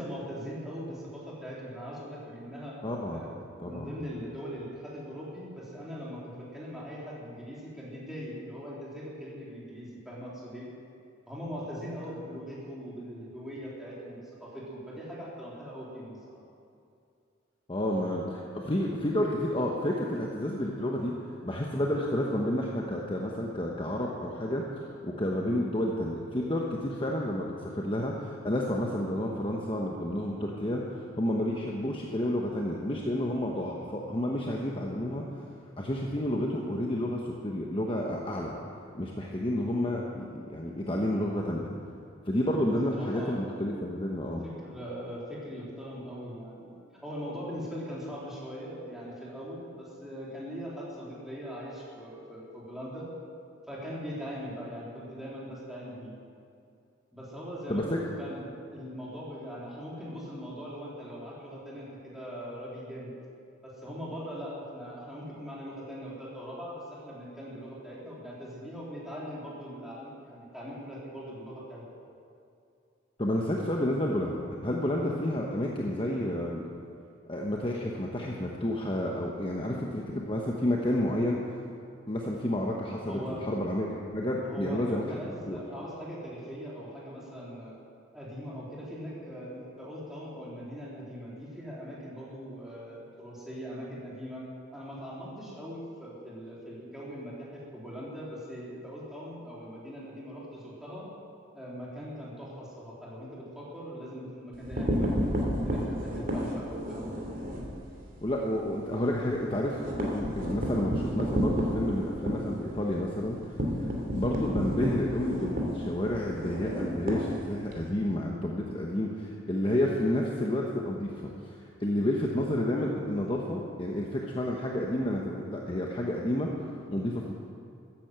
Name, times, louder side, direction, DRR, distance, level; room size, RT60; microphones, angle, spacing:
voice 1, 0.0-2.8 3.1-10.7 11.3-16.4 42.9-43.4 44.4-53.1 53.7-56.1 57.1-63.1 63.6-71.8 83.0-83.4 84.4-87.7 88.1-94.4 94.7-101.1 101.5-107.2, equal, ahead, -7 dB, 3.8 m, -41 dB
voice 2, 2.8-3.2 3.6-3.9 17.7-21.1 21.4-35.2 35.8-38.5 38.9-41.7 42.3-44.5 57.7-58.0 73.2-76.7 77.3-81.4 82.1-85.0 85.5-85.6 108.2-126.5 126.9-127.3, left 1 dB, 25° left, -1 dB, 1.1 m, -30 dB
sound 1, 104.5-107.7 108.1-108.3 108.6-108.7 109.0-117.9, equal, 45° right, 2.7 m, -31 dB
14.5 x 10.5 x 7.9 m, 2.5 s
head